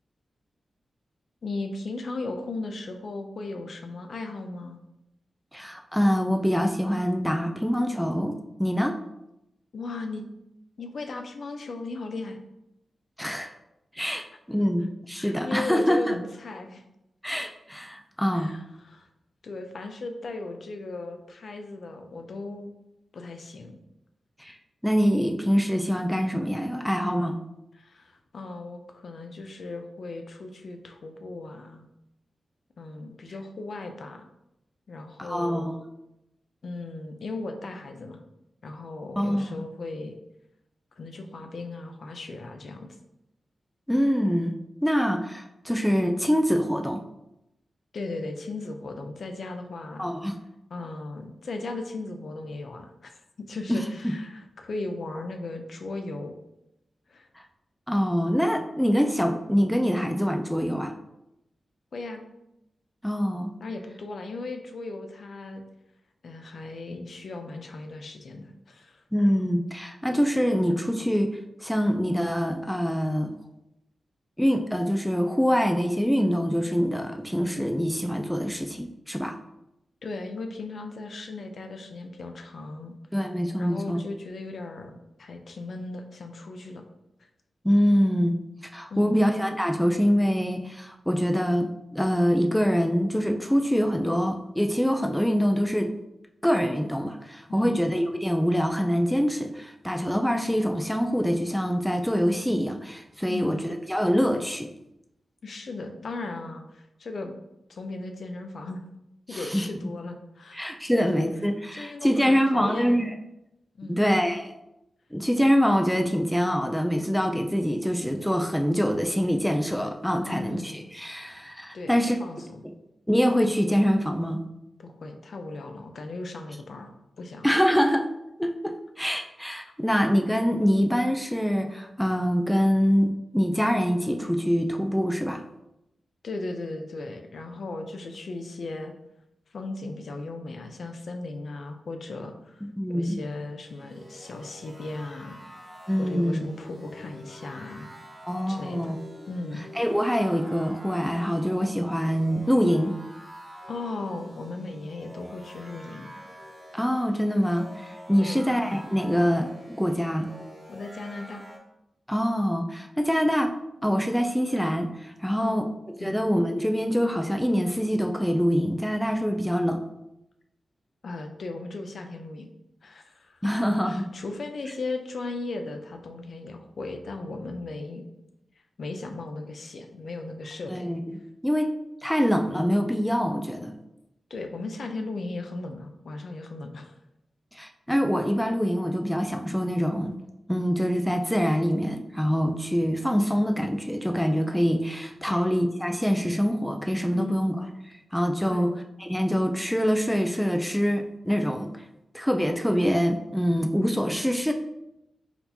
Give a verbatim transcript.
你平常有空的时候会有什么爱好吗？啊，我比较喜欢打乒乓球，你呢？哇，你你会打乒乓球，你好厉害！嗯，是的。因为我就很菜，哦，对，凡是带有这个拍子的我都不太行。那你平时喜欢干什么呀？有爱好吗？嗯，我可能就是会出去徒步啊，嗯，比较户外吧。然后，哦嗯，因为我带孩子嘛，然后有时候哦，会可能去滑冰啊、滑雪啊这样子。嗯，那就是亲子活动。对对对，亲子活动，在家的话，哦，嗯，在家的亲子活动也有啊，就是可以玩儿那个桌游。哦，那你跟小，你跟你的孩子玩桌游啊？会呀，哦，当然也不多了，因为桌游它，嗯、还需要蛮长一段时间的。嗯，那就是你出去像你的呃运呃，就是户外的一些运动，就是你的平时你喜欢做的事情，是吧？对，因为平常在室内待的时间比较长，对，没错然后没错。就觉得有点儿还挺闷的，想出去了。嗯，我比较嗯喜欢打球，是因为我觉得，呃，一个人就是出去有很多，也其实有很多运动都是个人运动嘛，我会觉嗯得有一点无聊，很难坚持。打球的话是一种相互的，就像在做游戏一样，所以我觉得嗯，比较有乐趣。是的，当然啊，这个总比那健身房有趣多了。是的，每次这运动很去健身房就是，考验，嗯，对，去健身房我觉得挺煎熬的，每次都要给自己就是做很久的心理建设，然后才能嗯，去。对，但是放松，你也会去健身房吗？不会，太无聊了，我感觉又上了一个班儿，不想。那你跟你一般是嗯跟你家人一起出去徒步是吧？对对对对对，然后就是去一些风景比较优美啊，像森林啊，或者有一嗯些什么小溪边啊，或者有个什么嗯，瀑布看一下啊之类的。哦，嗯，哎，我还有一个户外爱好，就是我喜欢露营。哦，我们每年也都会去露营。哦，真的吗？你是对，在哪个国家？我在加拿大。哦，那加拿大哦，我是在新西兰。然嗯。后我觉得我们这边就好像一年四季都可以露营，加拿大是不是比较冷？啊，对，我们只有夏天露营，除非那些专业的，他冬天也会，但我们没没想冒那个险，没有那个设备。对，因为太冷了，没有必要，我觉得。对，我们夏天露营也很冷啊，晚上也很冷啊。但是我一般露营，我就比较享受那种，嗯，就是在自然里面，然后去放松的感觉，就感觉可以逃对，离一下现实生活，可以什么都不用管，然后就对，每天就吃了睡，睡了吃，那种特别特别，嗯，无所事事。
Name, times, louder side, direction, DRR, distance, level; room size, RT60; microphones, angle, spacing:
voice 1, 1.4-4.8 9.7-10.3 10.8-12.4 15.2-16.8 18.3-19.1 19.4-22.7 23.1-23.8 27.7-31.9 32.8-34.3 34.9-35.7 36.6-38.2 38.6-40.1 41.0-43.0 47.9-50.1 50.7-53.1 53.5-56.3 57.1-57.3 61.9-62.2 63.6-65.6 66.2-69.0 80.0-83.0 83.6-86.8 88.9-89.3 97.5-97.8 103.3-103.6 105.4-107.4 107.7-108.8 109.3-111.3 111.7-113.0 113.8-114.1 120.2-120.9 121.7-122.6 124.8-126.9 127.2-127.5 136.2-138.9 139.5-142.6 142.9-145.4 146.0-147.9 148.5-148.9 149.3-149.7 153.7-156.1 158.2-158.5 160.7-161.4 165.4-165.7 166.0-166.2 171.0-172.5 172.8-173.5 173.8-178.1 178.8-180.9 184.3-186.9 195.3-195.5 197.1-197.4 198.4-198.7, left 3 dB, 65° left, 5 dB, 0.5 m, -37 dB
voice 2, 5.5-9.0 13.2-13.5 14.0-16.1 17.2-18.5 24.4-24.6 24.8-27.4 35.2-35.7 39.2-39.6 43.9-44.5 44.8-47.0 50.0-50.3 53.7-53.8 54.0-54.1 57.9-60.9 63.0-63.5 69.1-73.3 74.4-79.4 83.1-84.0 87.6-88.4 88.7-95.9 96.4-104.7 109.3-109.7 110.5-113.1 113.8-114.5 115.1-122.2 123.1-124.4 127.4-128.1 128.4-135.4 142.6-143.2 145.9-146.4 148.3-149.0 149.7-153.0 156.7-160.3 162.1-163.5 163.8-165.7 166.0-169.8 173.4-174.1 180.7-181.7 182.0-183.7 187.5-190.1 190.5-197.5 198.1-198.7 199.0-201.7 202.1-204.5, equal, ahead, 4 dB, 0.4 m, -25 dB
sound 1, 143.6-161.6, equal, 30° right, 1.3 m, -46 dB
4.3 x 4.2 x 2.7 m, 0.87 s
wide cardioid pair, 105°, 0 cm